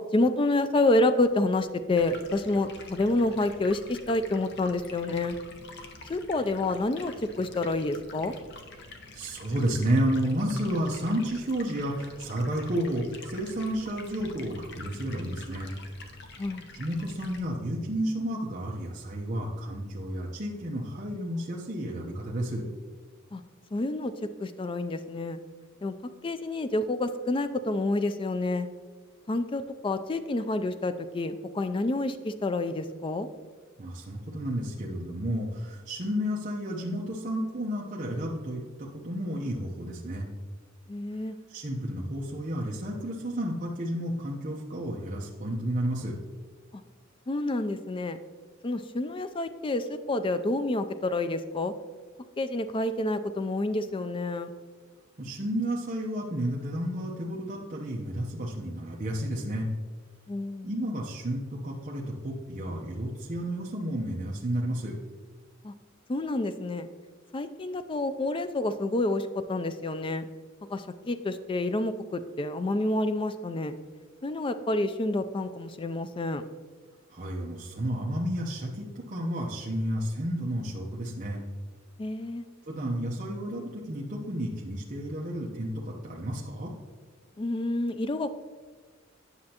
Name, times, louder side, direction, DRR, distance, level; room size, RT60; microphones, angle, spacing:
voice 1, 0.1-5.4 6.1-8.3 16.4-16.6 23.3-23.4 23.7-24.1 24.4-25.4 25.8-25.9 26.2-28.7 29.3-33.3 40.9-41.4 47.3-48.2 48.6-51.7 52.4-54.5 60.3-60.7 65.6-65.7 66.1-66.9 67.3-70.3 70.7-73.7 74.2-76.4 82.0-82.4 87.4-88.3, left 2 dB, 25° left, 11 dB, 0.3 m, -28 dB
Stream, 1.9-17.4, left 3 dB, 55° left, 0.7 m, -47 dB
voice 2, 9.1-15.7 16.7-22.6 33.8-40.3 41.5-46.1 55.2-59.7 60.6-64.9 77.1-81.4 82.7-86.7, equal, 35° right, -3 dB, 0.8 m, -31 dB
9.6 x 6.3 x 2.9 m, 1.5 s
head